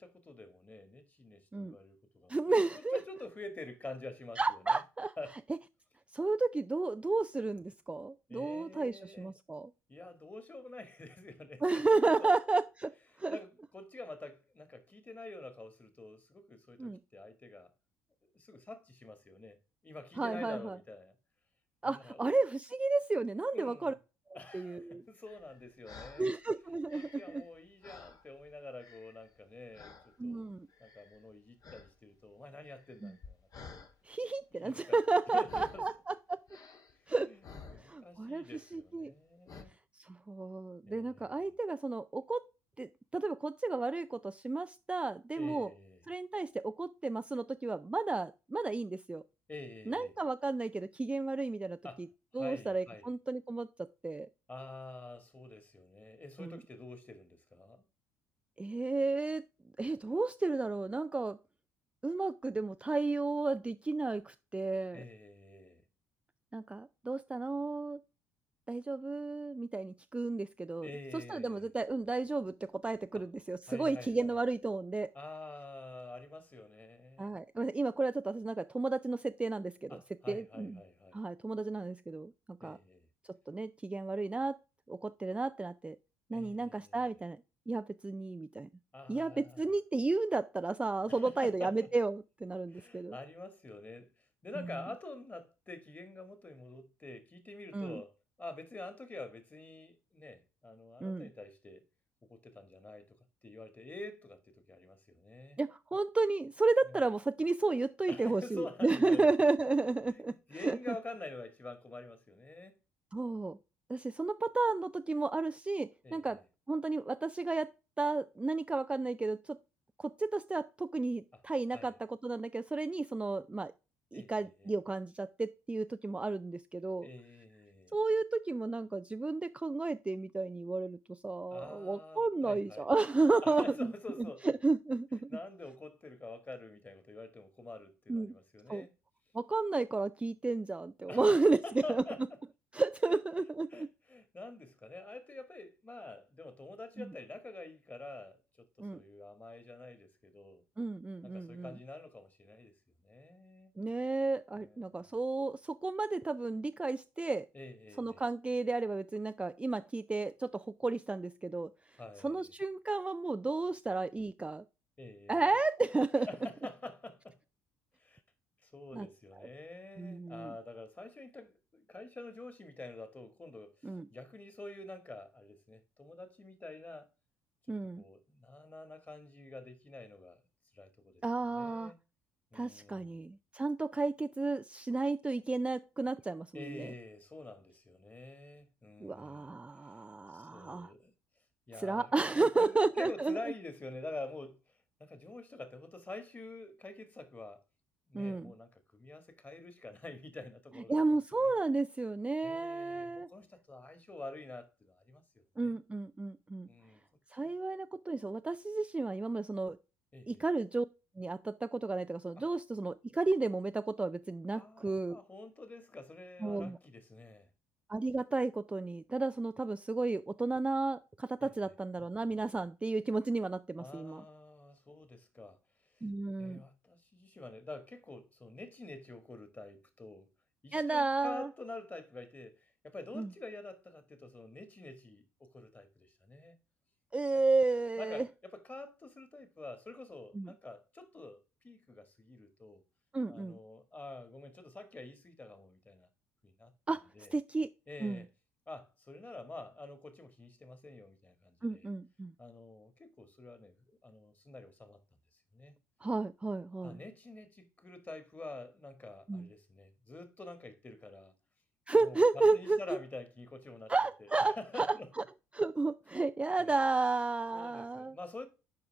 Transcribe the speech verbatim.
たことでもね、ネチネチと言われることがちょちょっと増えてる感じはしますよね。え、そういう時どうどうするんですか？どう対処しますか？いや、どうしようもないですよね。なんかこっちがまたなんか聞いてないような顔すると、すごくそういう時って相手がすぐ察知しますよね。今聞いてなはいいはだいろうはみい。たいな。だあ、からあれ不思議ですよね。なんでわかるんっていう。そうなんですよね。こっちはもういいじゃんって思いながら、こうなんかね、ちょっうとなんん。か物をいじったりしてると、お前何やってんだみたいな。ヒヒってなっちゃう。難あれしい不です思よ議。ね。そう。で、なんか相手がその怒って、例えばこっちが悪いことしました。でも、そえれに対して怒ってますの時は、まだまだいいんですよ。ええええなんえかえ。わかんないけど機嫌悪いみたいなあ、時、どはうしたらいいかいはい。本当に困っちゃって。ああ、そうですよね。え、そういう時っうん。てどうしてるんですか？ええ、え、どうしてるだろう。なんか、うまくでも対応はできなくええて、えええなんか「どうしたの？大丈夫？」みたいに聞くんですけえ。ええど、そしたらでも絶ええええ。対「うん、大丈夫」って答えてくるんですよ。すはいごい機嫌はいはい。の悪いトーンで。ああ、ありますよね。はい。ごめんなさい、今これはちょっと私の中で友達の設定なんですけど、あ、設定？はいはいうん。はいはい。はい、友達なんですけど、なんええかええ。ちょっとね、機嫌悪いな、怒ってるなってなってええ「何、なんかした？」みたいな。「いや別に」みたいな。「いや別に」あって言うんだったらさ、その態度やめてよってなるんですけど。ありますよね。で、なんかうん。後になって機嫌が元に戻って聞いてみるうん。と、あ、別にあん時は別にね、あの、あなたにうん。対して怒ってたんじゃないとかって言われて、ええとかっていう時ありますよね。いや、ほんとに、それだったらもう先にそう言っといて欲しい。そうなんですよね。原因がわかんないのが一番困りますよね。そう。だし、そのパターンの時もあるし、ええなんかええ。ほんとに私がやった何かわかんないけど、ちょこっちとしては特にあ、他意なはい。かったことなんだけど、それにその、ま、ええ怒ええええ。りを感じちゃってっていう時もあるんですけえええど、えええ。そういう時もなんか自分で考えてみたいに言われるとさ、わかああ、んないじゃん。はいはい。あ、そうそうそう。なんで怒ってるかわかるみたいなこと言われても困るっていううん、のありますよそう。ね。わかんないから聞いてんじゃんって思うんですけど。なんですかね、あれってやっぱり、まあ、でも友達だったうん。り仲がいいから、ちょっとそううん。いう甘えじゃないですけど、うんうんなんかそういううんうん。感じになるのかもしれないですよね。ね、あ、なんかうん。そうそこまで多分理解して、ええそのええええ。関係であれば別になんか今聞いてちょっとほっこりしたんですけど、はそのい。瞬間はもうどうしたらいいか、ええ「ええ！」えって。ええええ。そうなっちですよゃう。うね。ん。ああ、だから最初に言った会社の上司みたいのだと、今度うん。逆にそういうなんかあれですね、友達みたいな、ちょっとうん。こう、なあなあな感じができないのが辛いとこですよああ、ね。う確かん。に。ちゃんと解決しないといけなくなっちゃいますもんね。ええ、そうなんですよね。ううん。そわ、う。いや、つら。なんか結構辛いですよね。だからもう、なんか上司とかってほんと最終解決策は、ね、もううん。なんか組み合わせ変えるしかないみたいなところがあいや、もうそりますよね。うなんですよええ、もうね。この人とは相性悪いなっていうのはありますよね。うんうんうんうん。うん、こ幸いなことにそう、私自身は今までそのええええ。怒る上司に当たったことがないというか、そのあ、上司とその怒りで揉めたことは別になああ、く、ほんとですか。それはラッもうキーですね。ありがたいことに、ただその多分すごい大人な方たちだっええええ。たんだろうな、皆さんっていう気持ちにはなってます、今。ああ、そうですか。うええ、ん。私自身はね、だから結構そのネチネチ怒るタイプと、一や瞬カーッだ。となるタイプがいて、やっぱりどっちうん。が嫌だったかっていうと、そのネチネチ怒るタイプでしたね。えななんかえ。やっぱカーッとするタイプは、それこそうん。なんかちょっとピークが過ぎると、あうんうん。の、ああ、ごめん、ちょっとさっきは言い過ぎたかもみたいな風になったんあ、素で、敵。えうん。え、あ、それならまあ、あの、こっちも気にしてませんよみたいな感うんうじで、んうん。あの、結構それはね、あの、すんなり収まったんですよね。はいはいあ、はい。ネチネチ来るタイプは、なんかあれうん。ですね、ずっとなんか言ってるから、もう勝手にしたらみたいな気にこっちもなっちゃって。あの、やそう。そうなんですよ。だ。まあ、そういう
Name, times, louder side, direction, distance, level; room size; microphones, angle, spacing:
voice 1, 0.0-2.4 2.7-4.8 5.2-5.4 8.3-9.3 9.9-12.3 13.3-17.7 18.2-19.6 19.8-21.2 21.8-22.3 23.5-24.0 24.3-26.3 26.9-30.4 30.8-33.7 34.6-35.0 35.3-35.8 37.3-37.4 37.7-39.7 40.9-41.5 45.4-46.0 49.5-50.1 51.8-52.0 52.3-53.1 54.5-57.8 64.9-65.8 70.8-71.7 73.1-73.2 73.7-74.4 75.1-77.4 79.9-81.2 82.6-83.1 86.3-87.1 88.9-89.7 91.1-91.9 92.7-98.1 98.4-101.8 102.3-105.6 106.9-107.0 108.1-109.3 110.1-112.8 116.0-116.4 121.3-121.4 121.7-122.0 124.1-124.7 127.0-128.0 131.5-132.9 133.4-134.4 135.3-138.9 141.1-142.2 143.1-143.2 143.7-150.6 151.2-152.7 153.0-153.7 154.6-155.1 157.5-158.2 162.0-162.5 165.0-165.6 166.3-167.4 168.0-168.2 168.6-177.1 177.7-180.4 180.7-181.2 181.5-182.0 182.5-183.3 186.5-189.5 190.3-191.1 191.7-197.6 198.1-201.5 202.4-205.2 205.6-205.8 206.7-207.0 207.4-207.5 210.1-210.4 212.4-212.5 214.5-217.5 221.4-221.5 223.8-225.6 225.9-226.1 226.4-230.3 230.6-236.6 238.0-242.8 243.3-246.1 246.4-246.7 247.1-247.4 247.9-248.3 248.7-251.9 252.4-255.0 255.3-255.8 256.8-261.3 262.0-263.9 264.2-265.2 266.6-266.7 267.5-268.5, left 2 dB, 20° left, 1.9 m, -48 dB
voice 2, 2.3-3.0 4.4-5.1 6.1-9.7 11.6-13.4 16.8-17.0 20.2-20.7 21.8-23.9 24.5-25.0 26.2-27.4 30.2-30.7 33.0-33.1 34.0-36.4 37.1-37.3 37.8-39.1 40.0-42.5 42.8-45.7 46.1-49.2 49.9-51.8 52.3-54.3 56.4-56.6 58.6-59.4 59.8-61.4 62.0-65.0 66.5-68.0 68.7-70.9 71.3-75.1 77.2-80.0 80.3-80.8 81.1-82.8 83.5-84.6 84.9-86.0 86.3-87.4 87.7-88.7 89.1-93.2 94.6-94.7 97.7-98.0 101.0-101.3 105.6-110.8 113.1-113.6 113.9-116.4 116.7-119.6 120.0-123.7 124.1-127.1 127.9-133.9 134.4-135.4 138.1-138.4 138.7-138.9 139.3-141.6 141.9-142.0 142.7-143.9 147.0-147.1 148.8-149.0 150.8-151.8 153.8-157.5 158.0-161.7 162.2-164.6 165.3-166.3 168.9-169.1 170.0-170.5 173.8-174.1 177.7-178.0 181.2-181.9 182.5-186.9 189.0-190.9 191.8-193.4 198.1-198.5 200.9-203.3 205.6-206.7 207.3-209.8 210.3-210.9 211.2-215.2 216.4-216.8 217.9-224.2 226.0-226.6 230.7-231.5 233.1-233.3 237.1-238.3 240.3-240.5 243.1-243.6 246.9-247.0 247.3-247.7 248.0-248.2 251.6-252.3 256.0-257.0 259.3-259.5 261.9-263.0 263.9-265.0 265.5-268.2, right 3 dB, 15° right, 0.4 m, -33 dB
sound 1, 25.3-26.3 26.7-28.5 28.8-29.4 29.7-30.2 30.7-31.3 31.6-31.9 32.2-33.9 35.4-36.0 36.5-38.2 38.5-38.8 39.5-39.6, left 5 dB, 45° left, 1.4 m, -52 dB
11.0 x 4.9 x 3.4 m
hypercardioid pair, 60°, 8 cm